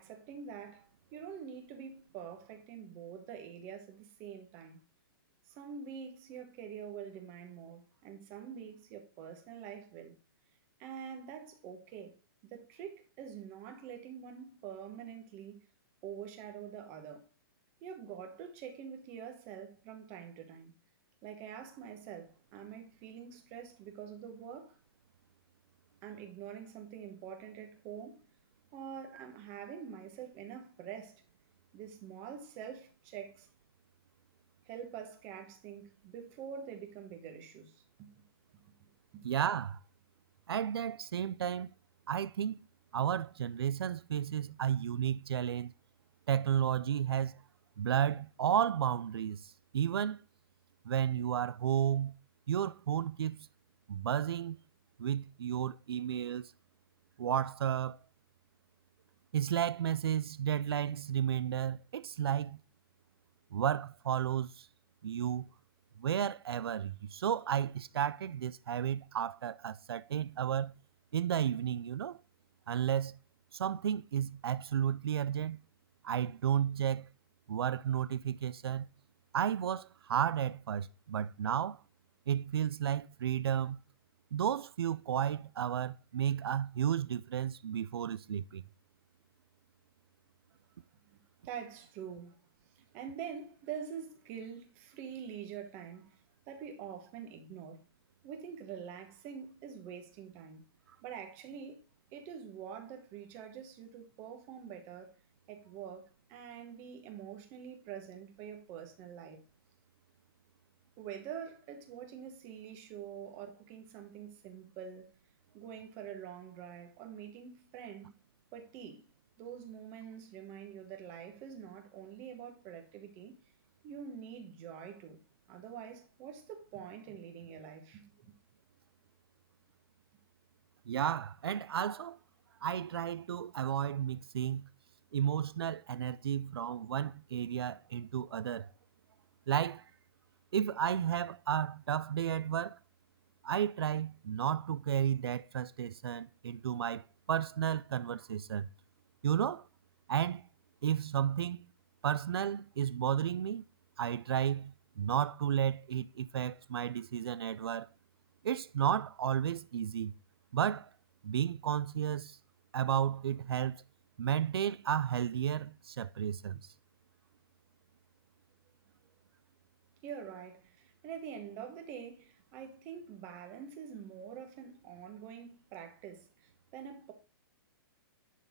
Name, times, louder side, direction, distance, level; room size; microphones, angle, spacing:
voice 1, 0.0-4.8 5.5-10.2 10.8-12.2 12.4-15.6 16.0-17.3 17.8-20.7 21.2-24.8 26.0-28.3 28.7-31.2 31.7-33.5 34.6-38.2 39.1-39.3 91.1-92.4 92.9-97.8 98.2-100.6 101.0-101.8 102.1-105.1 105.5-109.4 111.0-115.1 115.5-118.1 118.5-119.0 119.4-123.4 123.8-125.2 125.5-128.3 170.0-177.1, right 8 dB, 20° right, 1.2 m, -46 dB
voice 2, 39.2-39.8 40.5-41.7 42.1-42.6 42.9-45.7 46.3-47.4 47.8-50.2 50.8-52.2 52.5-53.5 53.9-54.6 55.0-56.5 57.2-58.0 59.3-62.6 63.5-64.7 65.0-65.5 66.0-70.7 71.1-72.2 72.7-73.2 73.5-75.6 76.0-77.1 77.5-78.9 79.3-81.8 82.3-83.8 84.3-88.6 130.9-132.2 132.6-134.7 135.1-138.7 139.5-139.9 140.5-142.8 143.4-148.7 149.2-149.7 150.1-150.5 150.8-151.7 152.0-153.6 154.0-157.9 158.4-160.1 160.5-160.9 161.2-162.4 162.7-163.8 164.2-166.7, right 9 dB, 85° right, 0.4 m, -32 dB
11.0 x 4.1 x 3.6 m
hypercardioid pair, 175°, 12 cm